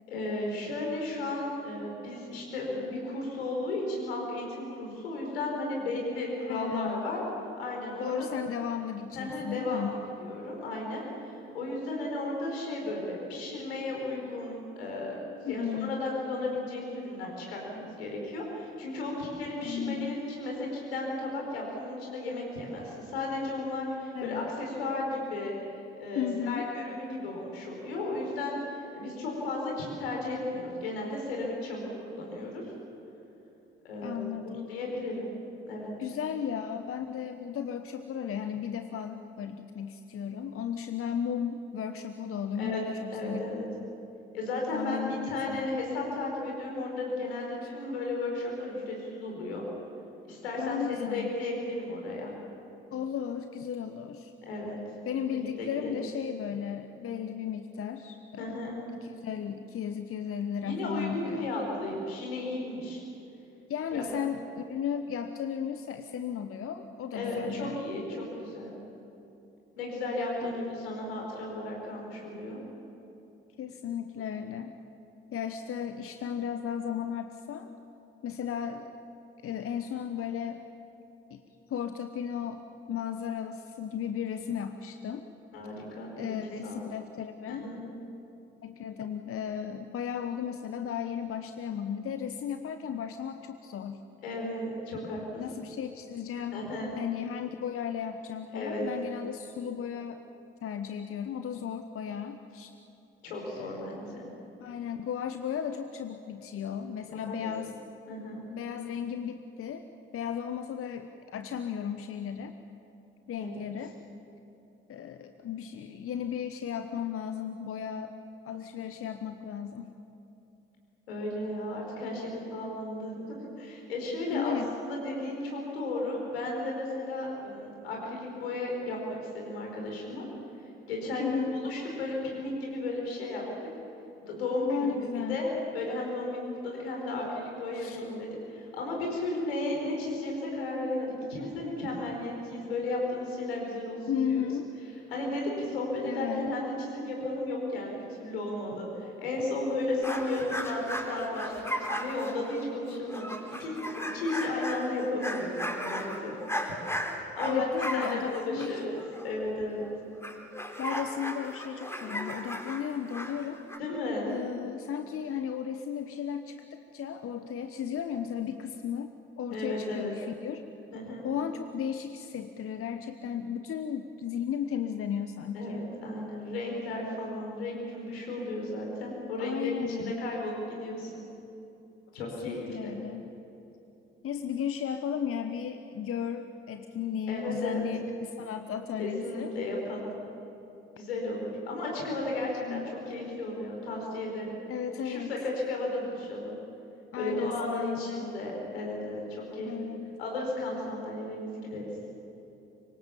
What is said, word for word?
Eee, şöyle, şu an, eee, biz, işte, bu bir kurs olduğu için halk eğitim kursu, o yüzden, hani, belli kurallar var. He. Aynen Doğru, orada sen devamlı Hı hı, gideceksin, değil mi? devamlı gidiyorum, aynen. O yüzden, hani, orada şey, böyle, pişirmeye uygun, eee, Hı ya, hı. sonradan kullanabileceğimiz ürünler çıkartmamız gerekiyor. Çünkü o kekleri Hı hı. pişirmediğin için mesela kekten bir tabak yaptın, onun içinde yemek yiyemezsin. Sadece onlar, böyle, Evet. aksesuar gibi, Hı eee, hı. sergi ürünü gibi olmuş oluyor. O yüzden biz çok fazla kek tercih etmiyoruz. Genelde seramik çamur kullanıyoruz. Eee, bunu Anladım. diyebilirim. Evet. Güzel ya. Ben de burada workshoplar oluyor. Yani bir defalık böyle gitmek istiyorum. Onun dışında mum workshopu da oluyor. Muma da Evet, çok evet, severim. evet. Ya, zaten ben bir Tamamen tane seramik. hesap takip ediyorum. Orada genelde tüm böyle workshop'lar ücretsiz oluyor. İstersen Aa, ne seni de güzel. ekleyebilirim oraya. Olur, güzel olur. Evet, Benim birlikte bildiklerim de gidelim. şey böyle belli bir miktar. Hı hı. iki yüz elli, iki yüz iki yüz elli lira Yine falan uygun oluyor. fiyatlıymış, yine iyiymiş. Yani Ya sen ürünü, yaptığın ürünü se- senin oluyor. O da Evet, güzel çok iyi, yani. çok güzel. Ne güzel yaptığın ürün sana hatıra olarak kalmış oluyor. Kesinlikle öyle. Ya işte işten biraz daha zaman artsa mesela e, en son böyle Portofino manzarası gibi bir resim yapmıştım. Harika, E, eline resim sağlık. Hı defterime. hı. Teşekkür ederim. E, bayağı oldu mesela daha yeni başlayamadım. Bir de resim yaparken başlamak çok zor. Evet, çok Nasıl bir haklısın. şey Hı çizeceğim, hı. hani hangi boyayla yapacağım falan. Ben Evet, genelde sulu boya tercih ediyorum. O da zor bayağı. çok zor bence. Aynen guaj boya da çok çabuk bitiyor. Mesela Maalesef. beyaz Hı hı. beyaz rengim bitti. Beyaz olmasa da açamıyorum şeyleri, renkleri. Evet. Ee, bir şey- yeni bir şey yapmam lazım. Boya alışverişi yapmak lazım. Öyle ya, artık her şey pahalandı. Ya şöyle, Değil mi? aslında dediğin çok doğru. Ben de mesela ım, akrilik boya yapmak istedim arkadaşıma. Hı Geçen gün hı. buluştuk, böyle piknik gibi böyle bir şey yaptık. D- Doğum Aa, ne günüydü bir güzel. de. Böyle hem doğum gününü kutladık hem de akrilik boya yapalım dedik. Ama bir türlü neye, ne çizeceğimize karar veremedik. İkimiz de mükemmelliyetçiyiz. Böyle yaptığımız şeyler güzel Hı olsun diyoruz. hı. Hani dedik ki sohbet ederken Evet. hadi çizim yapalım, yok yani bir türlü olmadı. En son böyle son yarım saat, bir saat başladık çizmeye. Onda da hiç konuşamadık. İki, iki işi aynı anda yapamıyoruz maalesef. Ama Evet, bence değil mi? ileride bunu Odaklanınca başarırız. Evet, evet. ben resimde o şeyi çok seviyorum. Odaklanıyorum, dalıyorum. Değil mi? Ee, sanki hani o resimde bir şeyler çıktıkça ortaya çiziyorum ya mesela bir kısmı ortaya Evet, çıkıyor bir evet. figür. Hı hı. O an çok değişik hissettiriyor gerçekten. Bütün zihnim temizleniyor sanki. Evet, aynen. Renkler falan, renk cümbüşü oluyor zaten. O renklerin içinde Aynen. kaybolup gidiyorsun. Çok Kesinlikle keyifli. öyle. Neyse bir gün şey yapalım ya bir gör etkinliği Evet, evet. düzenleyelim bir sanat atölyesi. Kesinlikle yapalım. Güzel olur. Ama açık havada gerçekten çok keyifli oluyor. Tavsiye ederim. Evet, Buluşursak evet. açık havada buluşalım. Böyle Aynen doğanın sahilde. içinde. Evet, evet, çok keyifli. Evet. Alırız kamp sandalyelerimizi, gideriz.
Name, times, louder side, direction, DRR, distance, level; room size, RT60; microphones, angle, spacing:
voice 1, 0.1-7.3 7.6-8.1 9.1-15.2 15.5-25.5 26.0-32.6 33.8-35.3 35.7-35.9 42.6-42.8 43.1-43.6 44.3-49.6 50.2-52.4 54.4-54.8 55.6-55.9 58.4-58.8 60.6-63.0 63.9-64.0 67.1-68.7 69.8-72.6 85.5-86.8 87.5-87.8 94.2-95.4 96.5-96.9 98.5-98.9 103.2-104.3 107.1-107.5 108.1-108.4 113.4-113.7 121.1-130.3 130.9-133.4 134.2-134.9 135.3-144.4 145.1-156.3 157.1-157.7 157.9-159.8 163.8-164.3 169.5-170.1 170.9-171.2 175.5-181.2 182.1-182.9 187.3-187.8 189.0-190.1 191.0-194.6 195.0-196.6 197.2-199.9 200.2-201.9, left 2 dB, 80° left, -1 dB, 5.1 m, -34 dB
voice 2, 6.5-7.0 8.0-9.9 15.4-16.0 19.6-20.2 24.1-24.5 26.1-26.7 34.0-34.8 36.0-43.5 43.8-43.9 44.7-45.7 50.6-51.3 52.9-54.3 55.0-58.6 59.0-61.5 63.7-67.9 70.4-70.5 73.6-74.7 75.3-77.7 78.2-78.9 79.4-80.6 81.3-81.4 81.7-85.3 86.2-87.7 88.6-94.0 95.4-96.7 97.0-100.2 100.6-102.7 103.5-103.9 104.6-107.7 108.5-109.9 110.1-112.5 113.3-114.0 114.9-118.1 118.4-119.9 124.3-124.7 131.2-131.5 134.7-135.5 137.7-138.0 144.1-144.7 146.1-146.6 157.4-159.0 160.8-163.6 164.3-169.1 169.4-170.6 171.2-175.8 179.4-180.2 182.2-183.3 184.2-189.5 192.7-193.0 194.7-195.4 197.1-198.3 199.7-200.2, left 8 dB, 45° left, 8 dB, 1.1 m, -35 dB
sound 1, 150.0-159.9 160.2-163.8, equal, 10° left, 4.0 m, -36 dB
25.0 x 24.0 x 7.3 m, 2.9 s
figure-of-eight pair, 45°, 31 cm